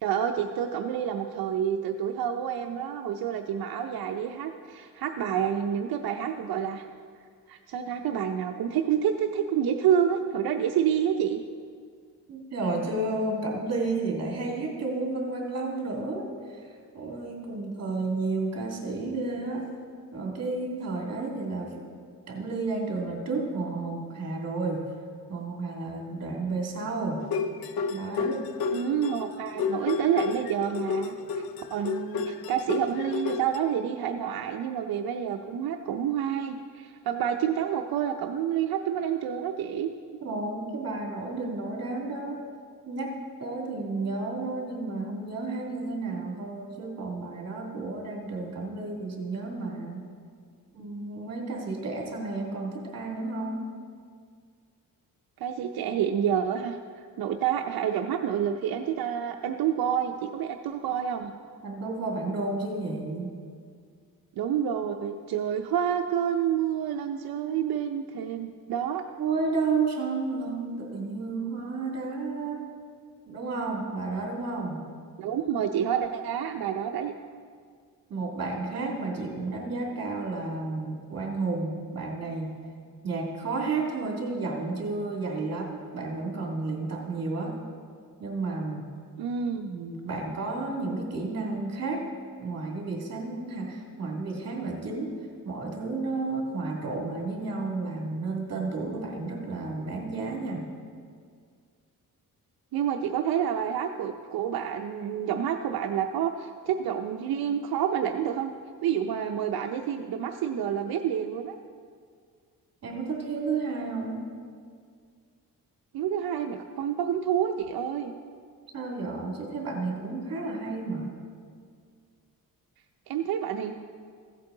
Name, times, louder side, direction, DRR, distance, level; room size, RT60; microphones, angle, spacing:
voice 1, 0.0-6.9 7.5-11.4 28.7-31.5 31.7-39.9 55.4-61.3 64.4-69.0 75.2-77.1 89.2-89.7 102.7-108.5 108.8-111.6 115.9-118.1 123.1-123.7, right 9 dB, 80° right, 4 dB, 0.6 m, -28 dB
voice 2, 12.3-16.7 16.9-19.7 20.1-21.7 22.3-24.8 25.3-27.2 27.9-28.5 40.2-42.4 42.9-43.1 43.4-50.0 50.7-53.7 61.6-63.3 69.2-72.7 73.3-74.8 78.1-82.5 83.0-87.5 88.2-88.9 89.6-92.0 92.4-95.1 95.4-100.6 112.8-114.3 118.7-121.1, right 3 dB, 45° right, -1 dB, 2.4 m, -32 dB
Tokyo - Festival Drums and Flute., 27.2-33.6, left 5 dB, 80° left, 0.7 m, -31 dB
15.5 x 8.4 x 3.8 m, 2.1 s
wide cardioid pair, 165°, 36 cm